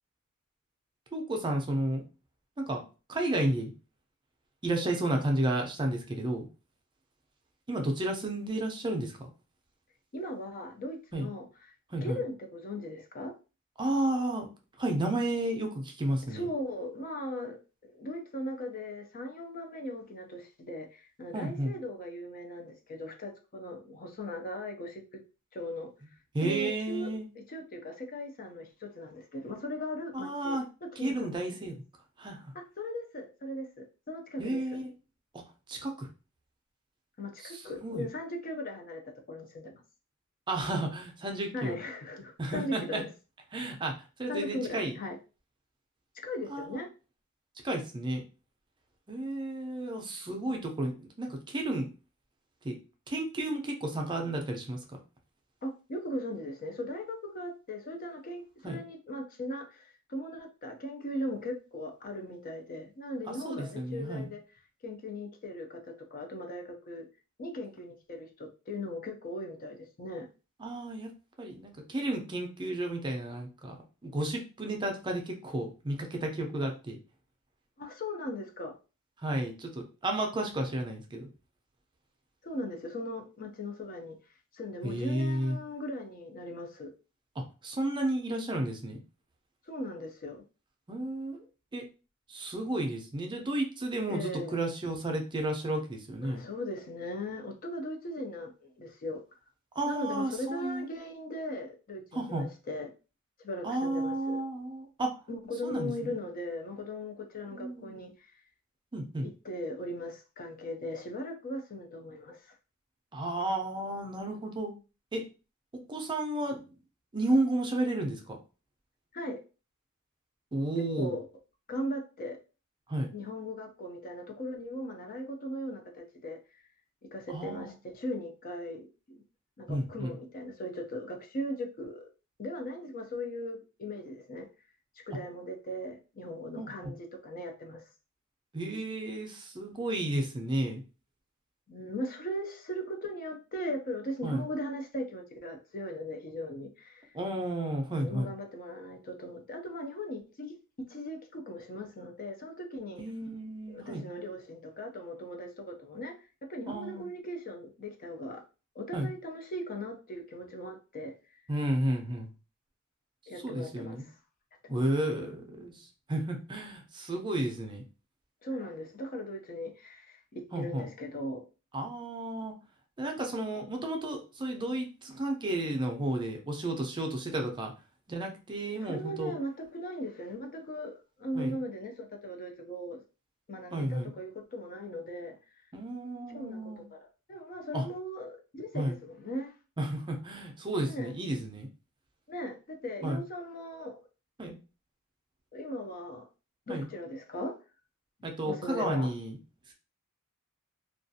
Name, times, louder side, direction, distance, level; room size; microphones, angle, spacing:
voice 1, 1.1-2.0 2.6-2.8 3.1-3.7 4.6-6.5 7.7-9.3 11.1-11.3 11.9-12.2 13.8-14.5 14.8-16.5 21.3-21.7 26.3-27.3 30.1-30.6 31.0-31.8 32.2-32.5 34.4-34.9 35.3-35.4 35.7-36.1 37.4-38.1 40.5-41.8 42.4-43.0 43.5-45.0 46.5-46.8 47.6-48.2 49.1-51.9 52.6-52.8 53.1-54.8 58.6-58.8 63.3-64.3 70.6-71.1 71.4-73.8 74.0-77.0 79.2-81.3 84.8-85.6 87.4-89.0 90.9-91.4 91.7-91.8 92.3-96.4 99.8-100.9 102.1-102.5 103.6-105.1 105.6-106.1 107.5-108.0 108.9-109.3 113.1-114.7 115.1-115.2 115.7-116.7 117.1-118.4 120.5-121.1 122.9-123.1 127.3-127.7 129.7-130.2 136.6-136.9 138.5-140.8 144.2-144.4 147.1-148.3 153.0-154.0 156.7-157.1 158.9-159.1 161.5-162.3 163.4-164.0 164.7-167.8 170.5-170.9 171.7-172.6 173.0-177.7 178.1-179.3 181.3-181.6 183.7-184.1 185.7-186.8 187.7-187.9 188.7-189.0 189.8-191.7 193.0-193.2 194.4-194.6 196.7-196.9 198.2-199.4 199.7-199.8, right 1 dB, 20° right, 0.5 m, -32 dB
voice 2, 10.1-11.7 12.0-13.3 16.3-17.6 17.9-25.2 25.5-25.9 26.4-27.1 27.4-31.6 32.5-34.6 37.2-39.8 41.5-43.0 44.3-45.2 46.1-46.9 55.6-64.4 64.8-67.1 67.4-70.3 77.8-78.8 82.4-84.2 84.5-86.9 89.7-90.4 94.1-94.6 96.2-99.2 99.9-102.9 103.4-104.4 105.3-108.4 109.2-112.6 119.1-119.4 120.8-121.3 121.7-122.4 123.1-126.4 127.1-129.2 129.6-132.1 132.4-134.5 135.1-137.8 141.7-147.1 148.0-153.0 153.7-156.2 156.5-158.4 158.8-161.1 163.3-164.1 164.7-164.8 165.2-165.3 168.4-171.4 178.8-183.0 183.5-185.4 186.3-189.5 190.9-191.1 192.3-194.1 195.5-196.3 196.7-197.6 198.4-199.1, left 1 dB, 40° left, 0.5 m, -39 dB
2.4 x 2.3 x 2.6 m
head